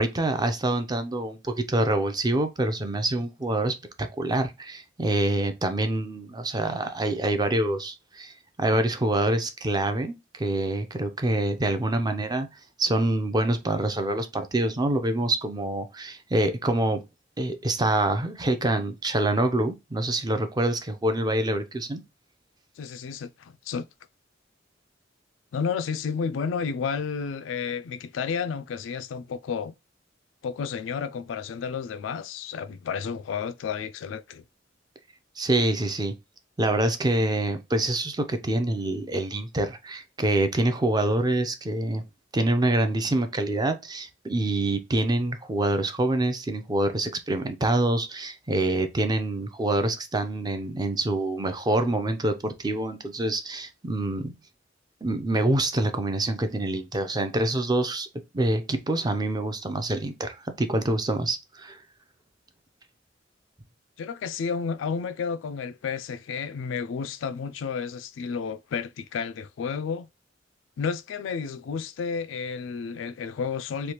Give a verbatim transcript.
Ahorita ha estado entrando un poquito de revulsivo, pero se me hace un jugador espectacular. Eh, también, o sea, hay, hay varios, hay varios jugadores clave que creo que de alguna manera son buenos para resolver los partidos, ¿no? Lo vimos como, eh, como eh, está Hakan Çalhanoğlu, no sé si lo recuerdas que jugó en el Bayer Leverkusen. Sí, sí, sí. se- so- No, no, no, sí, sí, muy bueno. Igual eh, Mkhitaryan, aunque sí está un poco, poco señor a comparación de los demás, o sea, me parece un jugador todavía excelente. Sí, sí, sí. La verdad es que, pues eso es lo que tiene el, el Inter, que tiene jugadores que tienen una grandísima calidad y tienen jugadores jóvenes, tienen jugadores experimentados, eh, tienen jugadores que están en, en su mejor momento deportivo. Entonces, mm, me gusta la combinación que tiene el Inter. O sea, entre esos dos eh, equipos, a mí me gusta más el Inter. ¿A ti cuál te gusta más? Yo creo que sí, aún, aún me quedo con el P S G. Me gusta mucho ese estilo vertical de juego. No es que me disguste el, el, el juego sólido.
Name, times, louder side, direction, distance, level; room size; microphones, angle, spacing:
voice 1, 0.0-8.3 8.6-12.5 12.8-17.0 17.4-22.0 35.4-36.1 36.6-42.0 42.3-54.3 55.0-58.1 58.3-61.8, right 1 dB, 20° right, 0.5 m, -26 dB
voice 2, 22.8-23.9 25.5-29.7 30.4-34.4 64.0-70.1 70.8-73.9, left 6 dB, 85° left, 0.3 m, -31 dB
3.2 x 2.3 x 2.9 m
head